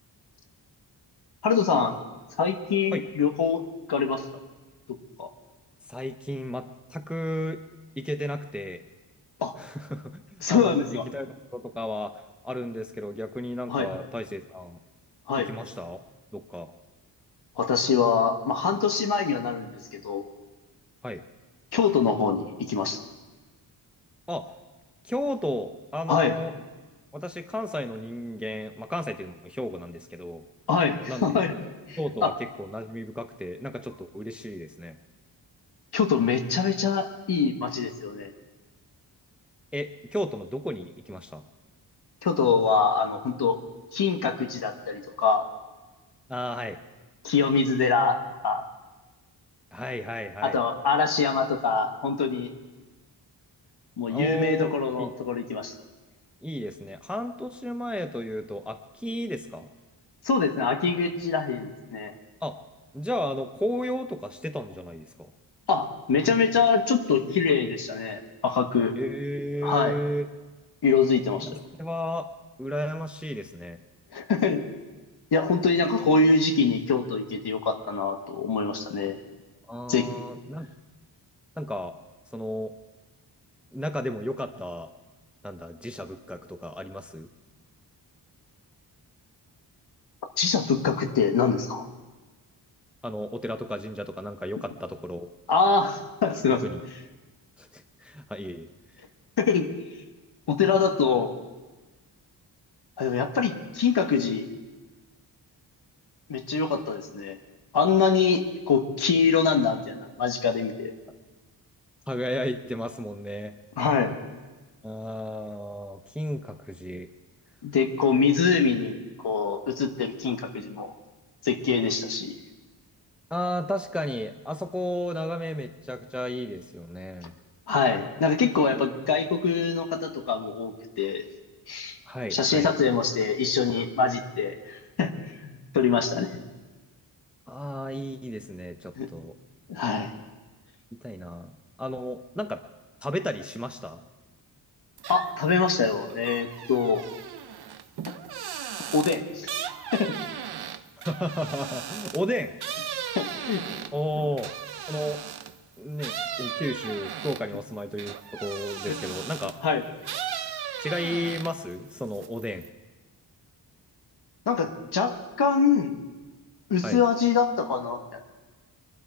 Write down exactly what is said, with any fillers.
ハルトさん、最はい。近旅行行かれましたどこ最近全く行けてなくて か？あ、あそうなんですか。の、行きたいところとかはあるんですけど、逆になんかはいはい。大成さんはい。行きましたどっか？私は、まあ、半年前にはなるんですけど、はい。京都の方に行きましあ、京都、あた。はい。の、私関西の人間、まあ関西っていうのも兵庫なんですけど、はい。なんで、はい。京都は結構あ、馴染み深くて、なんかちょっと嬉しいですね。京都めちゃめちゃいい街ですよね。え、京都のどこに行きました？京都は、あの、本当金閣寺だったりとか、ああー、はい。清水寺とか、はいはいはい。あと、嵐山とか、本当に、もう有名どころおー、いのところ行きました。いいですね。半年前というと、秋ですか？そうですね、秋口らへんですね。あ、じゃあ、あの、紅葉とかしてたんじゃないですか？あ、めちゃめちゃちょっと綺麗でしたね。赤く。はええい。色づいてました。それは、羨ましいですね。いや、本当になんかこういう時期に京都行けてよかったなと思いましたね。ぜひ。あー、なん、なんか、その、中でも良かった、なんだ、寺社仏閣とかあります？寺社仏閣って何ですか？あの、お寺とか神社とかなんか良かったところ、ああー、すいません。特に。はい、いえいえ。お寺だと、あ、でもやっぱり金閣寺、めっちゃ良かったですね。あんなにこう黄色なんだみたいな、間近で見て。輝いてますもんね。はい。ああ、金閣寺。で、こう湖にこう映ってる金閣寺も絶景でしたし、ああ、確かに、あそこ眺めめちゃくちゃいいですよね。はい。なんか結構やっぱ外国の方とかも多くて、はい、写真撮はい。影もして一緒に混じって撮りましたね。ああ、いいですね。ちょっと、はい。見たいな。あの、なんか、食べたりしました？あ、食べましたよ。えーっと、おでん。おでん。おお、あの、ね、九州、福岡にお住まいということですけど、なんか、はい。違いますそのおでん？なんか若干薄はい。味だったかなみたいな。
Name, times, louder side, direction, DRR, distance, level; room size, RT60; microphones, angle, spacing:
voice 1, 1.4-1.9 2.4-3.6 3.9-4.2 5.2-5.3 9.4-9.5 10.4-11.0 13.7-13.9 15.3-15.5 17.6-20.2 21.7-23.0 26.1-26.4 30.7-31.6 31.9-32.3 35.9-38.3 42.2-43.6 43.9-45.4 47.2-48.2 48.4-48.6 50.4-52.5 54.0-55.7 60.2-62.1 65.7-69.0 69.6-69.9 70.8-71.5 74.1-74.7 75.3-79.2 79.9-80.1 90.4-91.9 95.5-96.6 99.4-99.7 100.5-101.3 103.0-104.5 106.3-107.4 107.7-110.9 113.8-114.1 117.6-119.0 119.2-120.9 121.4-122.4 127.7-131.2 131.7-132.0 132.3-135.2 135.4-136.4 139.0-139.1 139.7-140.1 145.1-147.0 148.1-148.2 148.9-149.5 149.9-150.2 153.1-153.6 158.9-159.0 159.6-159.8 164.5-165.9 166.7-168.2, left 5 dB, 65° left, 6 dB, 1.4 m, -24 dB
voice 2, 5.9-7.6 8.0-8.8 9.6-10.2 10.5-11.3 11.5-12.1 12.4-14.8 15.4-16.0 16.3-16.7 21.0-21.2 24.3-24.5 25.0-26.5 27.1-30.4 31.1-31.3 32.0-35.0 39.7-41.4 46.3-46.8 49.7-50.6 54.1-55.1 56.4-59.7 62.4-62.6 62.9-65.3 69.0-70.3 71.8-72.3 72.6-73.8 79.7-80.7 81.6-81.9 82.3-82.7 83.7-84.9 85.4-87.3 93.0-95.3 96.5-96.8 97.6-98.7 112.1-113.5 114.8-117.1 123.3-127.3 132.1-132.7 137.5-139.3 140.9-142.6 143.0-144.0 151.0-152.5 153.9-154.5 154.9-155.2 155.8-159.6 160.8-162.7 166.8-167.0, equal, 5° right, 8 dB, 0.6 m, -33 dB
sound 1, 145.0-145.5 145.9-155.6 156.0-159.6 160.0-161.7 162.0-162.7, right 9 dB, 65° right, 0.7 m, -36 dB
22.5 x 12.0 x 4.6 m, 1.2 s
wide cardioid pair, 135°, 43 cm